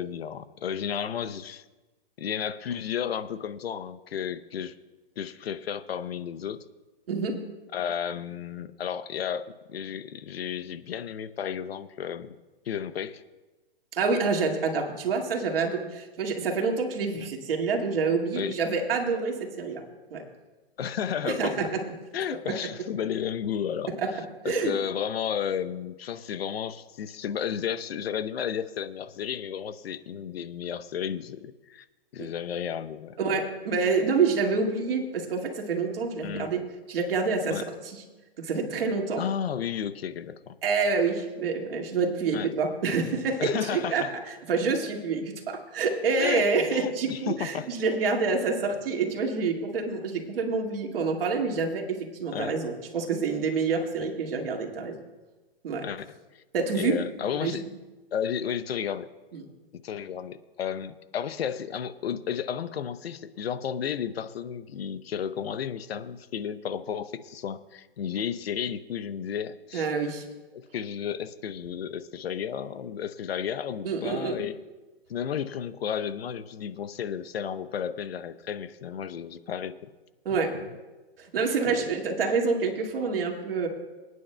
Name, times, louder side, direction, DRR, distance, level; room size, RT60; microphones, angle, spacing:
voice 1, 0.0-1.6 2.2-4.7 5.2-6.6 7.7-12.4 12.7-13.2 17.2-17.3 18.3-18.6 20.8-21.7 22.1-23.9 24.4-31.8 32.1-33.2 36.2-36.5 37.5-37.6 39.2-40.6 42.3-42.5 43.4-44.1 46.2-46.4 46.7-47.7 52.3-52.5 54.0-54.1 55.8-56.1 56.3-56.4 56.7-57.6 58.1-59.1 59.7-69.9 70.5-74.6 75.1-79.9 81.7-81.9, left 8 dB, 75° left, 13 dB, 0.8 m, -33 dB
voice 2, 7.1-7.4 13.9-19.8 20.1-20.2 21.2-21.8 22.5-22.6 23.9-24.1 24.4-24.8 32.2-32.3 33.2-36.6 36.9-38.0 38.4-39.2 40.6-44.1 44.5-55.0 55.6-55.9 56.5-57.0 57.4-57.7 59.3-59.4 69.7-70.2 73.8-74.5 80.3-80.5 81.2-83.7, right 4 dB, 65° right, 2 dB, 2.0 m, -27 dB
26.0 x 9.5 x 2.2 m, 1.2 s
hypercardioid pair, 150°, 30 cm